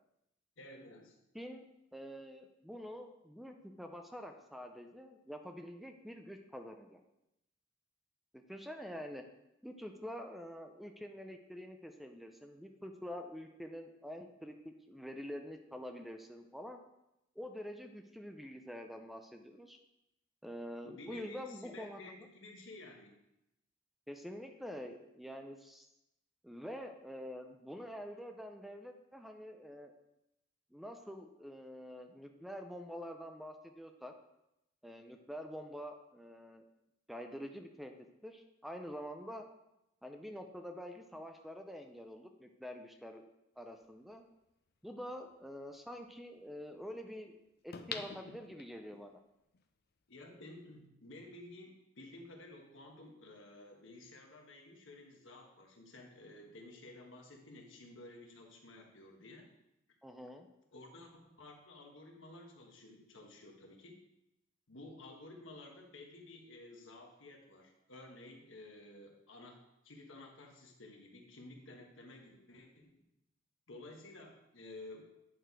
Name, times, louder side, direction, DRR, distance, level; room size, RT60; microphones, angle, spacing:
voice 1, 0.6-1.1 20.8-23.1 50.1-59.5 60.7-64.0 64.7-69.6 69.8-72.9 73.7-75.0, left 2 dB, 85° left, 1 dB, 1.4 m, -53 dB
voice 2, 1.9-7.0 8.3-9.2 9.6-16.8 17.4-19.8 20.4-22.0 24.1-25.9 26.4-29.9 30.7-34.1 34.8-36.6 37.1-37.9 38.2-39.5 40.0-43.2 43.6-44.2 44.8-47.3 47.6-49.2 60.0-60.5, equal, ahead, 5 dB, 0.5 m, -46 dB
sound 1, 44.1-44.2 47.7-49.0 49.5-49.6, left 6 dB, 55° left, 0.5 m, -44 dB
9.2 x 4.1 x 4.6 m, 0.86 s
head